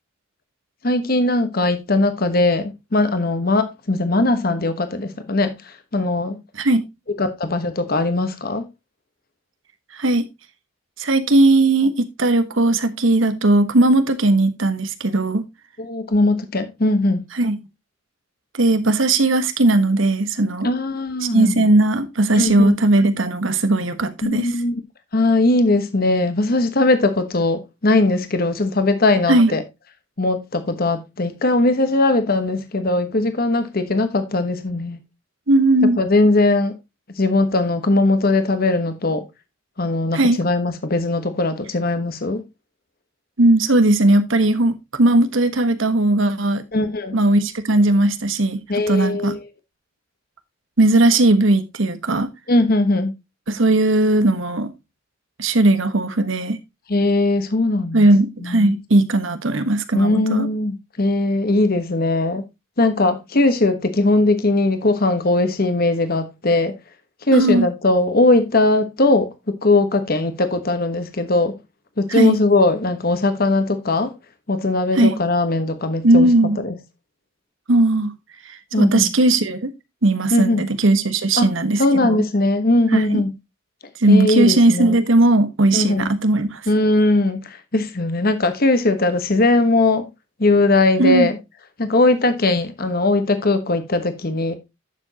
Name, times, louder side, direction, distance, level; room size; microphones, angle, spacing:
voice 1, 0.8-5.5 5.9-6.4 7.2-8.6 15.8-17.2 20.6-21.7 22.3-22.7 24.2-24.7 25.1-29.6 30.2-35.0 36.0-36.7 37.2-39.2 39.8-42.4 46.7-47.2 48.7-49.4 52.5-53.1 56.9-58.1 58.4-58.8 59.9-62.4 62.8-66.7 67.3-69.3 69.6-71.5 72.0-74.1 74.5-76.3 76.6-76.7 78.7-79.1 80.3-80.6 81.4-81.5 81.8-83.3 84.1-85.0 85.7-86.1 86.7-90.1 90.4-91.4 91.8-94.6, left 2 dB, 50° left, 1.2 m, -19 dB
voice 2, 9.9-10.3 11.0-15.5 17.3-17.6 18.6-20.7 21.2-24.5 29.3-29.5 35.5-36.0 40.1-40.4 43.4-46.6 47.1-48.6 48.9-49.3 50.8-52.3 53.5-54.7 55.4-56.6 57.9-60.5 67.3-67.7 72.1-72.4 75.0-75.2 76.0-76.6 77.7-78.1 78.5-79.7 80.0-82.2 82.9-83.2 84.0-86.6 91.0-91.3, right 2 dB, 75° right, 1.3 m, -17 dB
10.5 x 7.1 x 2.9 m
head